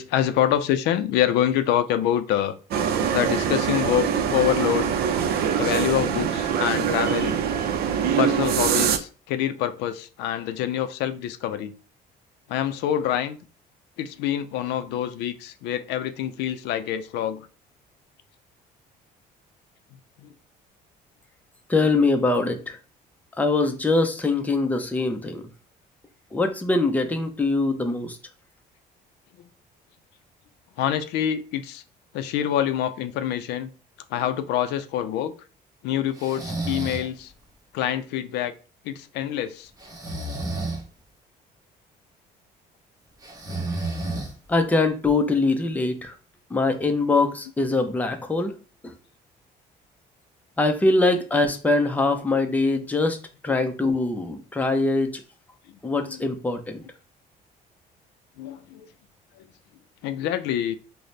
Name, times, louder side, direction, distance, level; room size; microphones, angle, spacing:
voice 1, 0.0-2.6 3.1-5.0 5.6-7.4 8.2-11.7 12.5-13.4 14.0-17.5 20.2-20.3 29.4-29.5 30.8-31.8 32.1-33.7 34.1-35.3 35.8-37.3 37.7-38.5 38.8-39.7 50.9-51.0 53.5-53.6 56.1-56.2 58.4-58.9 59.4-59.5 60.0-60.8, left 11 dB, 85° left, 0.4 m, -26 dB
sound 1, 2.7-9.0, right 7 dB, 65° right, 0.5 m, -23 dB
voice 2, 21.7-22.8 23.4-25.5 26.3-28.2 44.5-46.1 46.5-48.6 48.8-48.9 50.6-53.2 53.4-55.2 55.8-56.8, left 3 dB, 10° left, 0.5 m, -23 dB
Breathing, 36.2-37.1 39.8-40.8 43.2-44.6, right 2 dB, 20° right, 0.8 m, -31 dB
3.9 x 2.1 x 3.2 m
cardioid pair, 110°, 17 cm